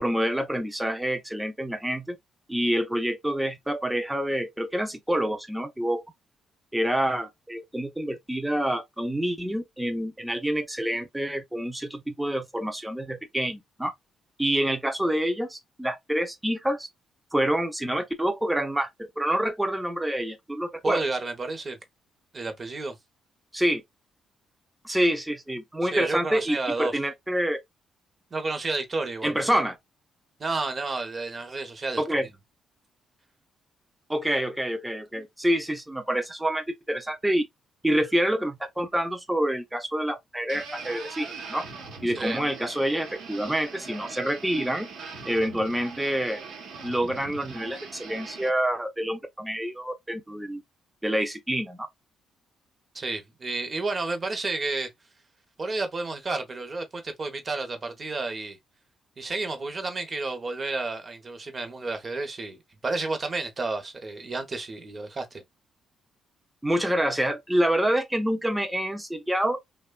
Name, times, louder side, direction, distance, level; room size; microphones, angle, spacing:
voice 1, 0.0-2.2 2.5-6.0 6.7-13.9 14.4-16.9 17.3-18.9 19.2-21.0 23.5-23.8 24.8-27.6 29.2-29.8 32.0-32.3 34.1-37.4 37.8-41.6 42.0-44.9 45.3-46.4 46.8-50.6 51.0-51.9 66.6-69.6, right 1 dB, 5° right, 0.4 m, -27 dB
voice 2, 20.8-21.8 22.3-23.0 25.8-26.9 28.3-29.3 30.4-32.0 42.1-42.4 52.9-54.9 55.6-58.6 59.2-62.6 62.8-65.4, right 3 dB, 35° right, 0.7 m, -31 dB
sound 1, 40.5-48.5, right 4 dB, 85° right, 0.9 m, -41 dB
2.8 x 2.1 x 2.2 m
cardioid pair, 90°, 0 cm